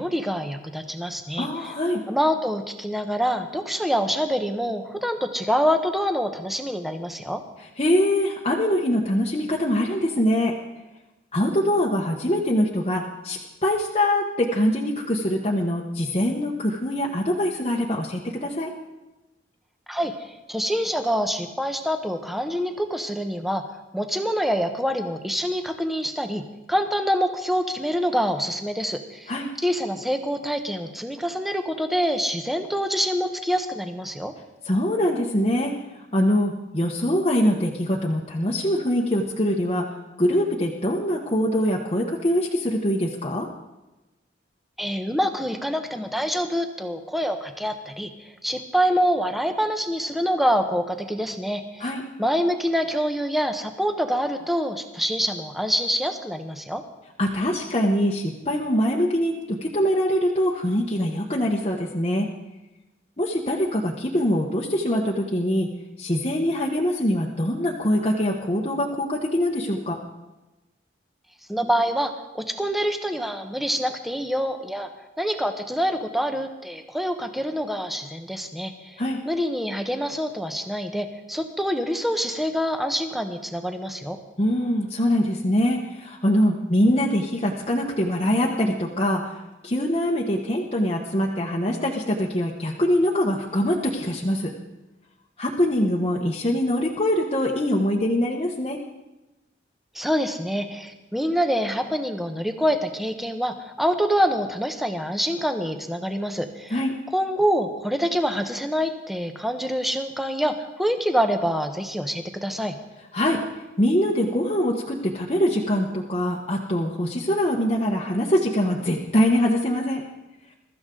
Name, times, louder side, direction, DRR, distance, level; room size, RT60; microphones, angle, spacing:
voice 1, 0.0-1.7 2.1-7.4 19.9-26.4 26.7-29.3 29.6-34.3 44.8-48.1 48.4-51.9 52.2-56.8 71.5-74.9 75.2-84.2 99.9-106.8 107.1-112.8, equal, ahead, 6 dB, 1.0 m, -26 dB
voice 2, 1.4-2.0 7.8-10.5 11.3-18.7 29.3-29.5 34.6-39.9 40.2-43.5 51.8-52.0 57.2-62.3 63.2-65.7 66.0-70.0 79.0-79.2 84.4-89.4 89.6-94.5 95.4-98.8 106.7-106.9 113.1-113.4 113.8-120.0, equal, 30° left, -2 dB, 1.1 m, -23 dB
22.5 x 13.5 x 3.9 m, 1.0 s
head